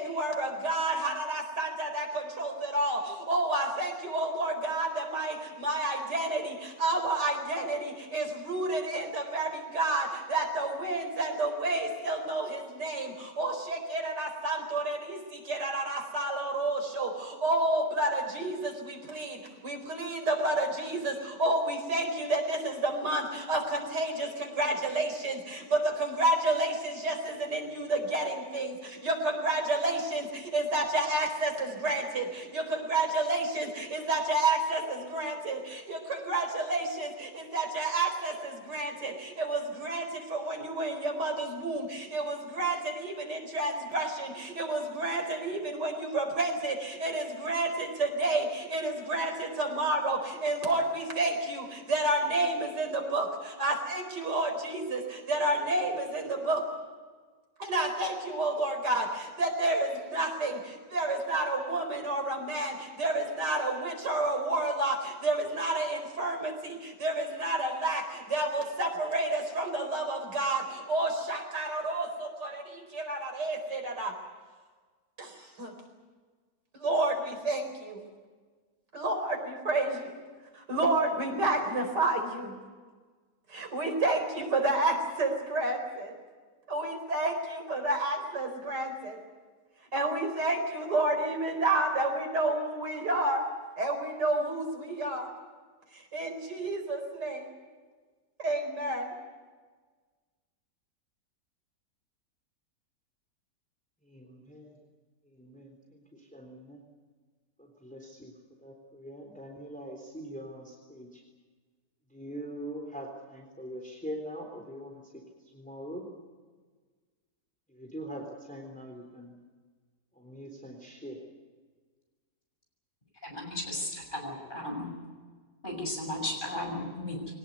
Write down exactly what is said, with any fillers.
You are a God that controls it all. Oh, I thank you, oh Lord God, that my, my identity, our identity is rooted in the very God, that the winds and the waves still know his name. Oh, oh, blood of Jesus, we plead. We plead the blood of Jesus. Oh, we thank you that this is the month of contagious congratulations. But the congratulations just isn't in you, the getting things. Your congratulations is that your access is granted. Your congratulations is that your access is granted. Your congratulations is that your access is granted. It was granted from when you were in your mother's womb. It was granted even in transgression. It was granted even when you repented. It is granted today. It is granted tomorrow. And Lord, we thank you that our name is in the book. I thank you, Lord Jesus, that our name is in the book. And I thank you, oh Lord God, that there is nothing, there is not a woman or a man, there is not a witch or a warlock, there is not an infirmity, there is not a lack that will separate us from the love of God. Oh, Lord, we thank you. Lord, we praise you. Lord, we magnify you. We thank you for the access granted. We thank you for the access granted. And we thank you, Lord, even now that we know who we are and we know whose we are. In Jesus' name, amen. Amen. Amen. Thank you, Shamina. God bless you for that prayer. Daniela, I see you're on stage. Do you have time for your share now, or do you want to take it tomorrow? If you do have the time now, you can unmute and share. Okay, let me just, uh, um, thank you so much. Um, we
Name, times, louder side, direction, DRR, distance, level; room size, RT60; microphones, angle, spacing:
voice 1, 0.0-56.7 57.6-74.2 75.2-75.7 76.7-78.0 78.9-80.2 80.5-82.6 83.5-86.1 86.7-89.2 89.9-93.5 93.8-95.3 95.9-97.5 98.4-99.1, right 2 dB, 80° right, 4 dB, 5.1 m, -30 dB
voice 2, 104.0-104.7 105.3-106.8 107.6-111.2 112.1-115.2 115.5-116.1 117.7-119.4 120.1-121.2, equal, 5° left, 1 dB, 3.7 m, -43 dB
voice 3, 123.2-124.9 125.6-127.3, left 1 dB, 30° left, 1 dB, 7.1 m, -35 dB
23.0 x 18.5 x 9.3 m, 1.5 s
omnidirectional pair, 1.8 m